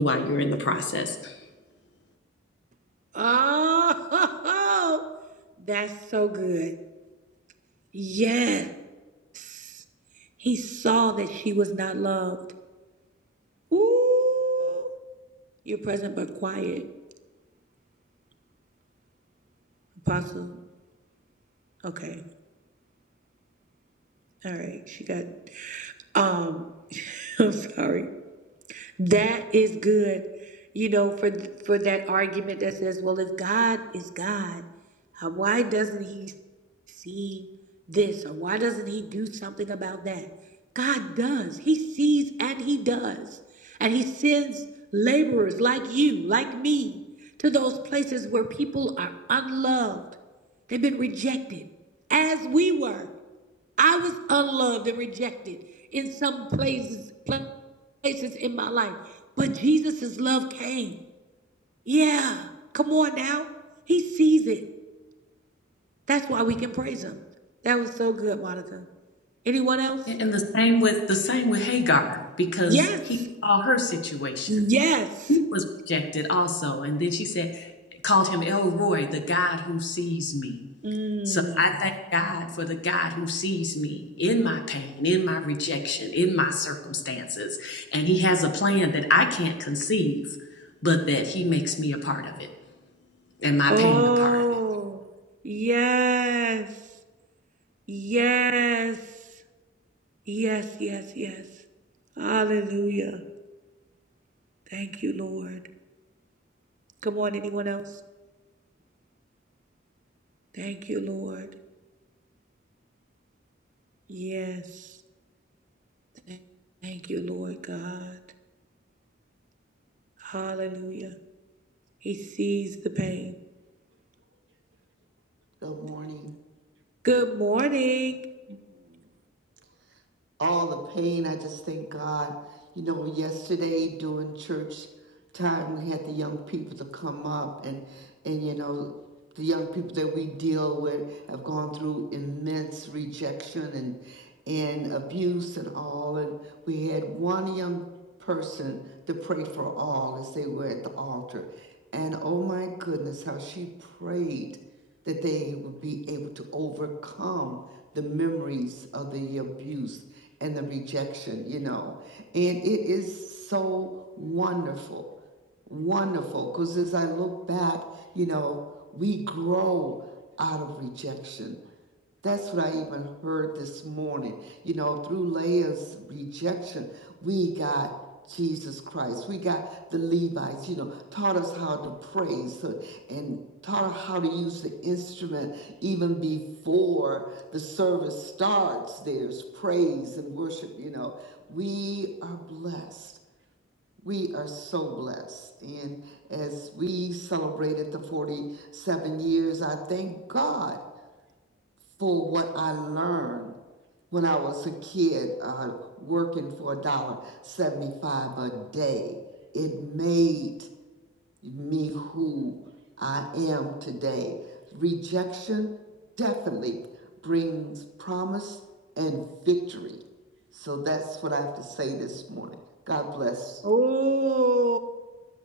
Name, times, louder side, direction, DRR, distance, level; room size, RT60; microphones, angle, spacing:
voice 1, 0.0-1.4 70.1-72.8 73.4-74.6 75.3-77.7 78.0-80.6 81.3-90.3 90.8-92.5 93.4-94.4, left 1 dB, 65° left, 7 dB, 1.5 m, -25 dB
voice 2, 3.1-5.0 5.7-6.7 7.9-8.7 9.3-9.8 10.4-12.4 13.7-14.9 15.7-16.8 20.1-20.6 21.8-22.2 24.4-25.3 25.5-26.6 26.9-28.0 28.7-30.2 30.7-34.6 35.1-36.3 37.0-37.5 37.9-40.3 40.8-43.3 43.6-44.6 44.9-47.0 47.4-50.0 50.7-51.6 52.1-53.1 53.8-55.6 55.9-57.4 58.0-58.9 59.4-60.9 61.9-63.5 63.9-64.6 66.1-67.2 67.6-68.9 69.4-70.0 72.7-73.0 74.5-75.3 80.8-81.6 93.7-95.0 95.4-96.7 97.9-99.0 100.3-101.4 102.2-103.2 104.7-105.6 107.0-107.8 110.5-111.5 114.1-114.9 116.3-116.4 116.8-118.2 120.2-121.1 122.0-123.3 127.0-128.2 223.6-224.8, right 3 dB, 40° right, 10 dB, 0.8 m, -25 dB
voice 3, 125.6-126.4 128.5-128.6 130.4-132.3 132.8-134.9 135.3-138.9 139.4-147.8 148.2-148.8 149.1-151.7 151.9-154.5 155.1-157.6 157.9-165.0 165.7-168.6 168.9-170.0 170.4-171.6 172.2-177.9 178.3-193.1 194.0-200.8 202.0-203.5 204.1-209.1 209.5-210.7 211.4-212.5 213.0-215.7 216.2-216.8 217.2-218.6 219.0-220.0 220.5-222.6 222.9-223.6, right 2 dB, 70° right, 5 dB, 1.6 m, -29 dB
12.0 x 8.0 x 6.9 m, 1.3 s
head